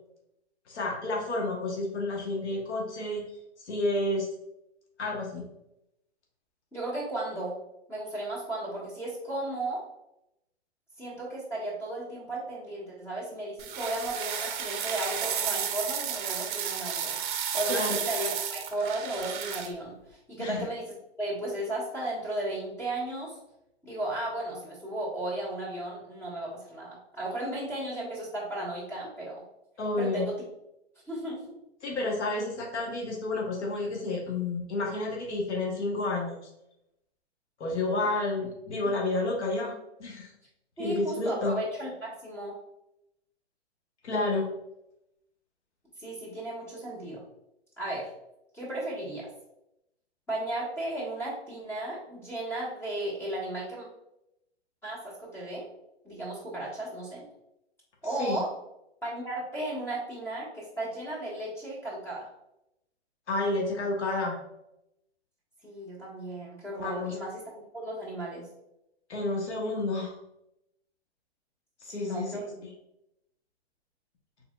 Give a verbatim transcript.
O sea, la forma, pues si es por un accidente de coche, si es algo así. Yo creo que cuándo, me gustaría más cuándo, porque si es cómo, siento que estaría todo el tiempo al pendiente, ¿sabes? Si me dices que voy a morir en un accidente de auto, no hay forma de que me voy a subir en un auto. O en un Claro, accidente de avión, no hay forma de que me voy a subir en un avión. ¿Y qué tal que me dices, eh, pues es hasta dentro de veinte años? Digo, ah, bueno, si me subo hoy a un avión, no me va a pasar nada. A lo mejor en veinte años ya empiezo a estar paranoica, pero, pero obvio. tengo tiempo. Sí, pero sabes exactamente, dices tú, bueno, pues tengo, yo qué sé, mm, imagínate que te dicen en cinco años, pues igual vivo la vida loca ya y Sí, justo, disfruto. aprovecho al máximo. Claro. Sí, sí, tiene mucho sentido. A ver, ¿qué preferirías? ¿Bañarte en una tina llena de el animal que más asco te dé? Digamos cucarachas, no sé. Sí. O bañarte en una tina que está llena de leche caducada. Ay, leche caducada. Sí, yo también, qué horror. Y Vamos, más si están todos los animales. en un segundo. Sí, sí, No, sí, creo que sí.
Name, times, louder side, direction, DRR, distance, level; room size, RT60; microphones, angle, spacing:
voice 1, 0.7-3.2 3.6-4.3 5.0-5.5 17.7-18.0 20.4-20.6 29.8-30.3 31.8-36.4 37.6-39.7 40.0-40.3 40.8-41.6 44.0-44.5 58.2-58.4 63.3-64.3 66.8-67.1 69.1-70.2 71.8-72.7, left 2 dB, 90° left, -1 dB, 1.1 m, -30 dB
voice 2, 6.7-7.5 7.9-9.8 11.0-20.9 21.2-23.4 23.8-29.4 30.0-30.3 31.1-31.4 38.0-38.1 38.8-39.0 40.8-42.5 46.0-47.2 47.8-48.1 48.5-49.3 50.3-53.9 54.8-55.7 56.0-57.2 58.0-58.5 59.0-62.3 65.6-68.5 71.9-72.5, right 1 dB, 5° left, -6 dB, 1.4 m, -35 dB
sound 1, 13.6-19.7, right 8 dB, 50° right, 0.6 m, -32 dB
4.6 x 3.5 x 2.3 m, 0.83 s
hypercardioid pair, 145°, 33 cm